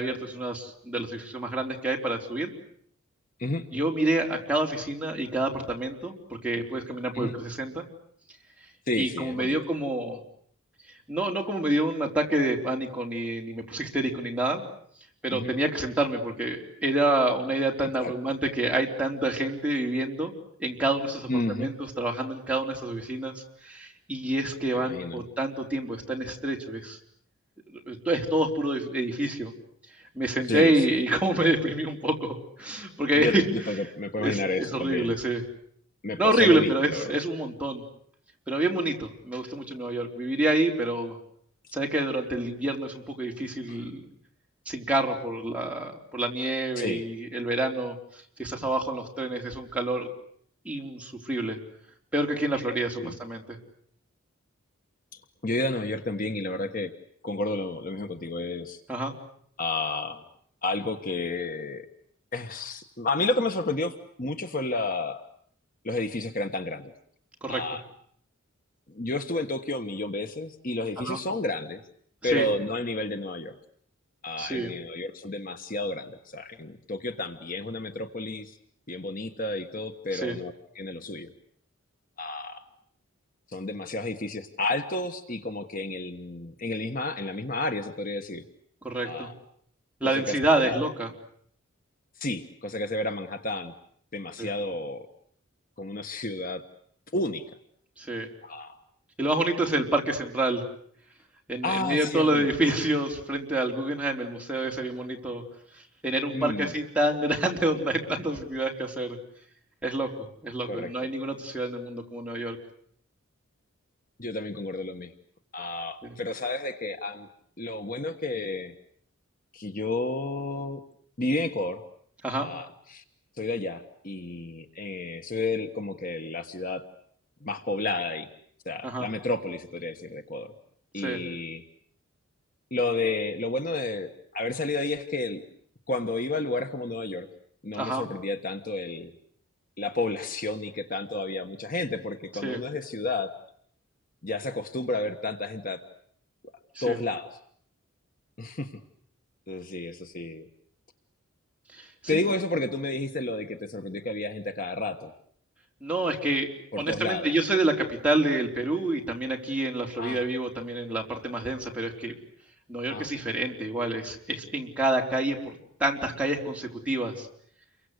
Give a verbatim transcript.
abierto es una de los edificios más grandes que hay para subir. Ujú. Yo miré a cada oficina y cada apartamento, porque puedes caminar por el Ujú. trescientos sesenta, Sí, y sí, como es me dio bonito. como, no, no como me dio un ataque de pánico, ni, ni me puse histérico, ni nada, pero Ujú. tenía que sentarme porque era una idea tan Exacto. abrumante que hay tanta gente viviendo en cada uno de esos Ujú. apartamentos, trabajando en cada una de esas oficinas, y es que Me van imagino. por tanto tiempo, es tan estrecho, es, es todo es puro edificio. Me senté Sí, y, y sí. como me deprimí un poco, porque Yo yo también me puedo es, imaginar es eso, horrible, porque sí. me No pasó lo horrible, pero mismo, la es, verdad. es un montón. Pero bien bonito, me gustó mucho Nueva York. Viviría ahí, pero sé que durante el invierno es un poco difícil sin carro por la, por la nieve, Sí, y el verano, si estás abajo en los trenes, es un calor insufrible. Peor que aquí en la Florida, sí. supuestamente. Yo he ido a Nueva York también y la verdad que concuerdo lo lo mismo contigo, es, Ajá, ah, algo que es a mí lo que me sorprendió mucho fue la los edificios que eran tan grandes. correcto. Ah, yo estuve en Tokio un millón veces y los Ajá, edificios son grandes, sí, pero no al nivel de Nueva York. Ah, en sí, Nueva York son demasiado grandes. O sea, en Tokio también es una metrópolis bien bonita y todo, pero sí, no tiene lo suyo. Ah, son demasiados edificios altos y como que en el, en el misma, en la misma área, se podría decir. correcto. Ah, La cosa que hace densidad ver es a, loca. sí, cosa que hace ver a Manhattan Sí, demasiado como una ciudad única. sí. Y lo más bonito es el Parque Central. En, en Ah, medio de todos los cierto. edificios, frente al Guggenheim, el museo, ese bien bonito. Tener un parque Mm, así tan grande donde hay tantas actividades que hacer. Es loco, es loco. No hay correcto. ninguna otra ciudad en el mundo como Nueva York. Yo también concuerdo lo mismo. Sí, Ah, pero sabes de que am, lo bueno que, que yo viví en Ecuador, ajá, ah, soy de allá y eh, soy del- como que la ciudad más poblada ahí, o sea, la ajá. metrópoli se podría decir de Ecuador. Sí, Y lo de lo bueno de haber salido ahí es que el- cuando iba a lugares como Nueva York, no me ajá. sorprendía tanto el, la población ni que tanto había mucha gente, porque Sí, cuando uno es de ciudad, ya se acostumbra a ver tanta gente a sí. todos lados. Entonces sí, eso sí. Te Sí, digo eso porque tú me dijiste lo de que te sorprendió que había gente a cada rato, no, es que por todos honestamente yo lados. soy de la capital del Perú y también aquí en la Florida Ah, vivo también en la parte más densa, pero es que Nueva York es ah, diferente, igual es, es en cada calle por tantas calles consecutivas.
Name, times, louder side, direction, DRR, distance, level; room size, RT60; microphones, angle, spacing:
voice 1, 0.0-2.5 3.7-7.9 9.0-10.2 11.1-14.6 15.2-20.3 20.6-23.3 23.6-27.0 27.7-29.5 30.1-33.4 34.2-35.4 36.2-37.8 38.5-41.2 41.7-44.1 44.7-50.1 50.6-51.6 52.1-53.6 58.9-59.1 67.4-67.6 71.0-71.2 72.3-72.5 74.4-74.7 80.1-80.4 88.8-89.3 90.0-91.1 94.4-94.5 98.0-98.3 99.2-100.6 101.5-105.4 106.0-109.2 109.8-110.1 110.4-112.6 116.0-116.1 122.2-122.5 128.8-129.1 131.0-131.2 137.7-138.1 142.4-142.6 146.8-147.0 151.7-152.2 155.8-156.5 156.8-162.1 162.7-167.3, right 1 dB, 5° right, -1 dB, 4.0 m, -28 dB
voice 2, 3.4-3.9 7.1-7.4 8.9-9.6 15.3-15.5 18.0-18.1 21.3-21.7 24.7-25.2 30.5-31.0 33.2-35.2 36.0-37.1 43.7-43.8 46.8-47.1 53.0-53.2 55.4-56.9 57.2-58.8 59.6-60.2 60.6-61.9 62.3-65.2 65.8-66.9 67.5-67.8 68.9-71.8 72.2-73.5 74.2-78.6 78.9-81.3 82.2-82.6 83.5-88.4 89.0-89.3 90.0-90.8 92.2-93.7 94.1-95.0 95.8-96.6 97.1-97.5 98.4-98.8 101.6-102.5 106.3-106.7 110.7-110.9 114.2-115.1 115.5-117.3 117.6-118.7 119.5-120.8 121.2-121.8 122.4-123.0 123.4-126.8 127.4-128.3 128.6-130.5 130.9-131.6 132.7-135.4 135.9-137.3 137.6-139.1 139.8-143.3 144.2-145.8 146.8-147.3 148.4-148.7 149.5-150.5 152.1-155.1 156.7-157.3 160.0-160.2 162.9-163.1, left 2 dB, 40° left, 7 dB, 1.4 m, -31 dB
29.5 x 23.5 x 8.2 m, 0.64 s
head